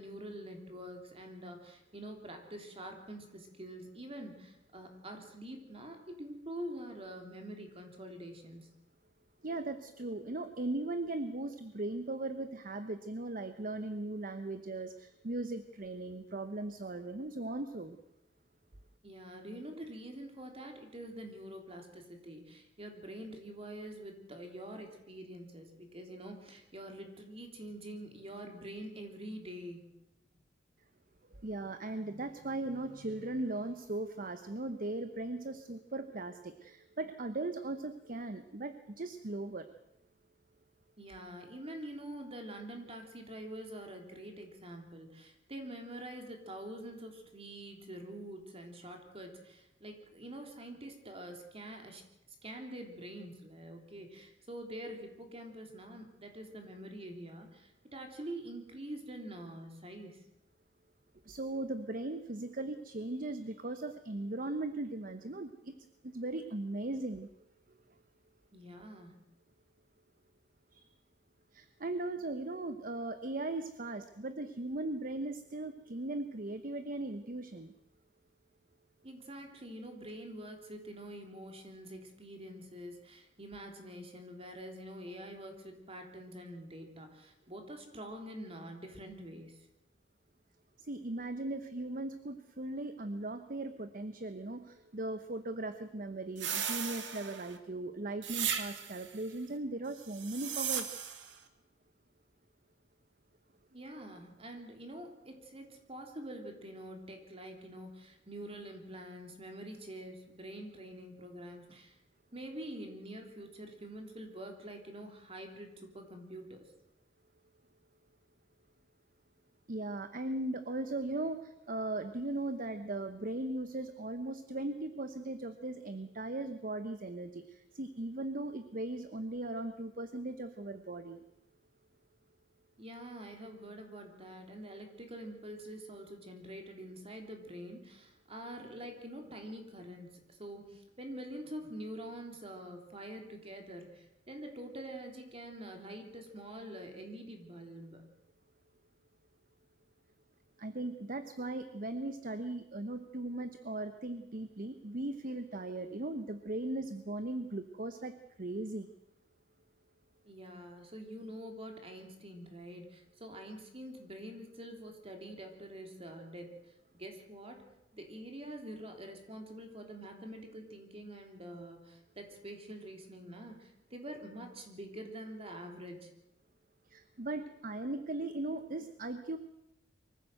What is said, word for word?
neural networks and uh, you know practice sharpens the skills. Even uh, our sleep now it improves our uh, memory consolidations. Yeah, that's true. You know, anyone can boost brain power with habits, you know, like learning new languages, music training, problem solving, and so on. So, Yeah, do you know the reason for that? It is the neuroplasticity. Your brain rewires with uh, your experiences because you know you're literally changing your brain every day. yeah, and that's why, you know, children learn so fast. You know, their brains are super plastic. But adults also can, but just slower. Yeah, even you know the London taxi drivers are a great example. They memorize the thousands of streets, routes, and shortcuts. Like you know, scientists uh, scan uh, sh- scan their brains. like, Okay, so their hippocampus now that is the memory area. It actually increased in uh, size. So the brain physically changes because of environmental demands. You know, it's it's very amazing. Yeah. And also, you know, uh, A I is fast, but the human brain is still king in creativity and intuition. Exactly, you know, brain works with you know emotions, experiences, imagination, whereas you know A I works with patterns and data. Both are strong in uh, different ways. See, imagine if humans could fully unlock their potential, you know, the photographic memory, genius level I Q, lightning fast calculations, and there are so many powers. Yeah, and you know it's it's possible with you know tech like you know neural implants, memory chips, brain training programs. Maybe in near future humans will work like you know hybrid supercomputers. Yeah, and also, you know, uh, do you know that the brain uses almost twenty percent of this entire body's energy? See, even though it weighs only around two percent of our body. Yeah, I have heard about that. And the electrical impulses also generated inside the brain are like, you know, tiny currents. So when millions of neurons uh, fire together, then the total energy can uh, light a small uh, L E D bulb. I think that's why when we study, you know, too much or think deeply, we feel tired. You know, the brain is burning glucose like crazy. Yeah, so you know about Einstein, right? So Einstein's brain itself was studied after his uh, death. Guess what? The areas ir- responsible for the mathematical thinking and uh, that spatial reasoning, na, they were much bigger than the average. But ironically, you know, is I Q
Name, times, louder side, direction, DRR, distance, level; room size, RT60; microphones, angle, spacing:
voice 1, 0.0-8.7 19.0-29.9 41.0-52.0 52.3-60.2 68.5-69.2 79.0-89.7 103.7-112.0 112.3-116.7 132.8-148.1 160.3-167.6 167.9-176.1, right 1 dB, 35° right, 4 dB, 3.4 m, -46 dB
voice 2, 9.4-18.0 31.3-39.7 61.2-65.7 66.0-67.3 70.7-70.8 71.5-77.7 90.8-101.0 119.7-131.2 150.6-158.9 176.9-179.4, right 2 dB, 50° right, 10 dB, 1.0 m, -38 dB
sound 1, 96.4-97.6 98.2-99.1 100.1-101.3, right 8 dB, 80° right, 2.2 m, -36 dB
24.0 x 15.0 x 7.9 m, 0.87 s
head